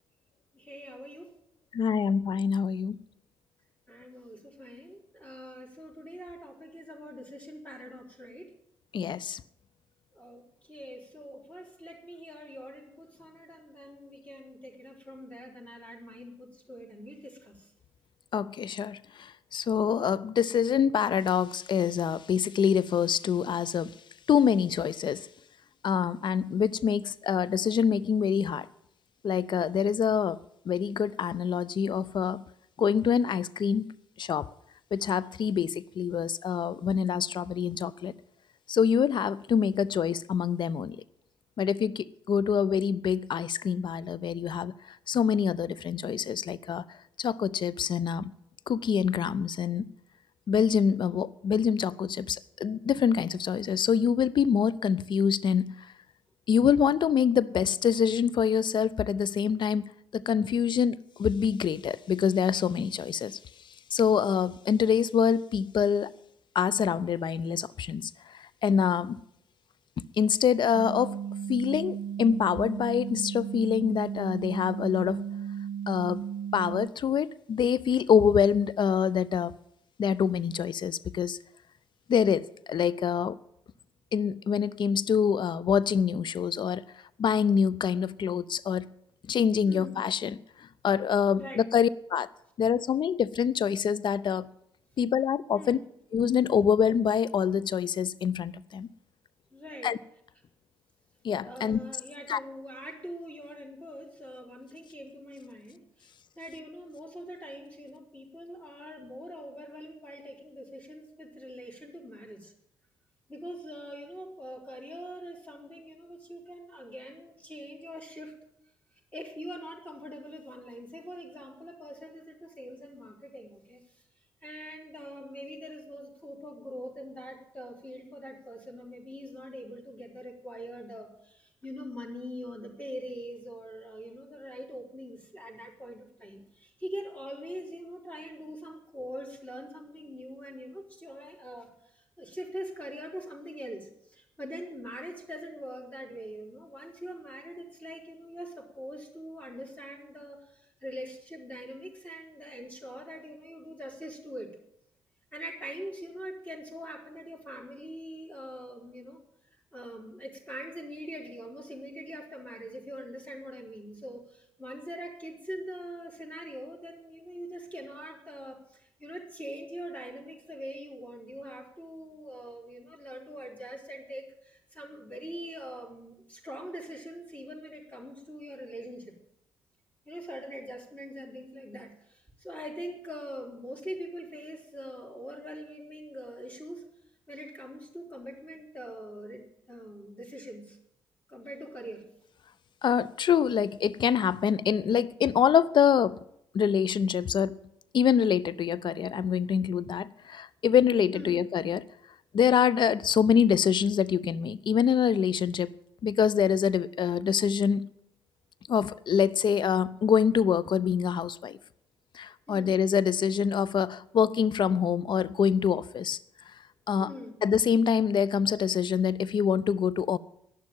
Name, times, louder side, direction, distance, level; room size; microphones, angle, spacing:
voice 1, 0.5-1.3 3.9-8.5 10.1-17.7 89.6-90.0 91.4-91.7 95.5-95.8 99.5-99.9 101.4-112.5 113.3-118.3 118.9-124.0 124.4-154.5 155.3-159.2 159.7-179.1 180.1-186.8 187.3-190.8 191.3-192.0 201.1-201.5 212.5-212.8 217.0-217.4, equal, 15° left, 4.1 m, -43 dB
voice 2, 1.7-3.0 8.9-9.4 18.3-23.9 24.3-25.3 25.8-28.7 29.2-30.4 30.7-32.4 32.8-33.9 34.2-34.5 34.9-38.1 38.7-41.0 41.6-44.7 45.1-46.8 47.2-48.3 48.7-49.9 50.5-55.7 56.5-59.8 60.1-63.4 63.9-66.1 66.5-68.1 68.6-69.2 70.0-71.1 71.5-75.2 75.9-76.2 76.5-79.5 80.0-81.4 82.1-83.3 84.1-86.8 87.2-88.9 89.3-90.4 90.8-92.3 92.6-94.5 95.0-95.8 96.1-98.9 99.8-100.0 101.2-101.8 102.3-102.4 192.8-196.2 196.5-197.6 197.9-201.8 202.3-205.7 206.0-207.9 208.7-211.6 212.1-216.2 216.9-217.1 217.4-220.2, left 7 dB, 40° left, 0.6 m, -25 dB
sound 1, 70.7-76.9, right 8 dB, 55° right, 0.5 m, -35 dB
11.5 x 11.0 x 9.0 m
figure-of-eight pair, 45°, 12 cm